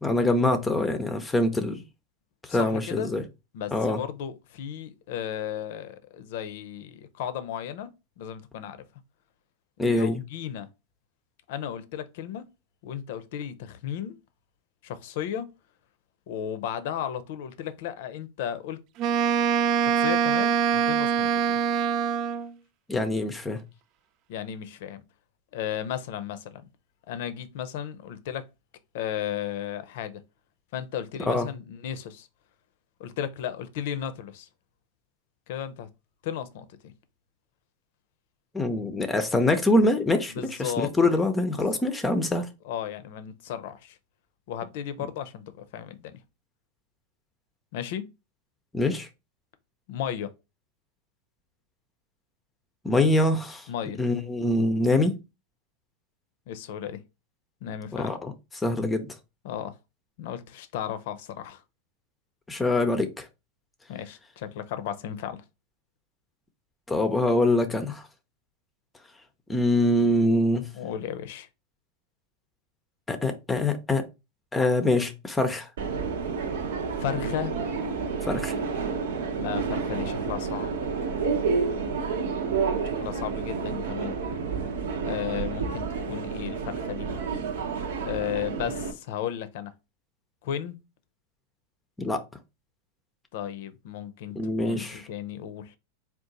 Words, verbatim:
انا جمعت اه يعني انا فهمت البتاع صح ماشي كده. ازاي. بس اه. برضو في آه زي قاعدة معينة لازم تكون عارفها. ايه لو هي؟ جينا انا قلت لك كلمة وانت قلت لي تخمين شخصية، وبعدها على طول قلت لك لا انت قلت شخصية كمان، هتنقص نقطتين. يعني ايه؟ مش فاهم. يعني إيه مش فاهم؟ آه مثلا مثلا انا جيت مثلا قلت لك آه حاجة، فانت قلت لي اه. مثلا نيسوس، قلت لك لا قلت لي ناتولوس، كده انت هتنقص نقطتين. أمم، استناك تقول ما- ماشي ماشي، استناك تقول بالظبط اللي كده. بعده يعني، خلاص ماشي يا عم سهل. بالظبط اه يعني ما نتسرعش. وهبتدي برضه عشان تبقى فاهم الدنيا. ماشي. ماشي. ميه. ميه. ميه. أمم، نامي. ايه السهولة دي؟ نعم فعلا. اه سهلة جدا. اه انا قلت مش تعرفها بصراحة. مش عيب عليك. ماشي شكلك اربع سنين فعلا. طب هقول لك انا. أمم، قول يا باشا. آه آه آه آه آه، ماشي فرخة. فرخة. فرخة. لا فرخة دي شكلها صعب. شكلها صعب جدا كمان. آه ممكن تكون ايه الفرخة دي؟ آه بس هقول لك انا. كوين. لا. طيب ممكن تكون مش ايه تاني؟ قول.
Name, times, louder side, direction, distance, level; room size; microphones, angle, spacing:
voice 1, 0.0-1.8 2.5-3.2 3.7-4.0 9.8-10.2 22.9-23.6 31.3-31.5 38.5-40.3 40.6-42.5 48.7-49.1 52.8-53.7 54.0-55.1 58.0-59.1 62.5-63.3 66.9-68.0 69.5-70.7 73.1-74.0 74.5-75.7 78.3-78.6 92.0-92.2 94.4-95.0, left 2 dB, 15° left, 0.6 m, -24 dB
voice 2, 2.5-3.1 3.5-7.9 8.2-8.8 9.8-10.7 11.5-12.4 12.8-14.2 14.8-15.5 16.3-18.8 19.8-21.6 24.3-25.0 25.5-26.6 27.1-28.4 28.9-30.2 30.7-32.3 33.0-34.5 35.5-35.9 36.2-36.9 40.3-40.9 41.5-41.8 42.2-44.0 44.5-46.2 47.7-48.1 49.9-50.3 53.7-54.0 56.5-57.0 57.6-58.2 59.4-59.8 60.2-61.6 63.9-65.4 70.7-71.5 77.0-77.5 79.4-80.7 82.9-84.2 85.0-87.1 88.0-89.7 90.4-90.8 93.3-95.8, left 10 dB, 65° left, 0.6 m, -34 dB
Wind instrument woodwind instrument, 19.0-22.5, right 7 dB, 45° right, 0.3 m, -24 dB
Subway metro underground, 75.8-88.9, right 5 dB, 80° right, 0.8 m, -30 dB
3.7 x 2.4 x 3.9 m
hypercardioid pair, 115°, 0 cm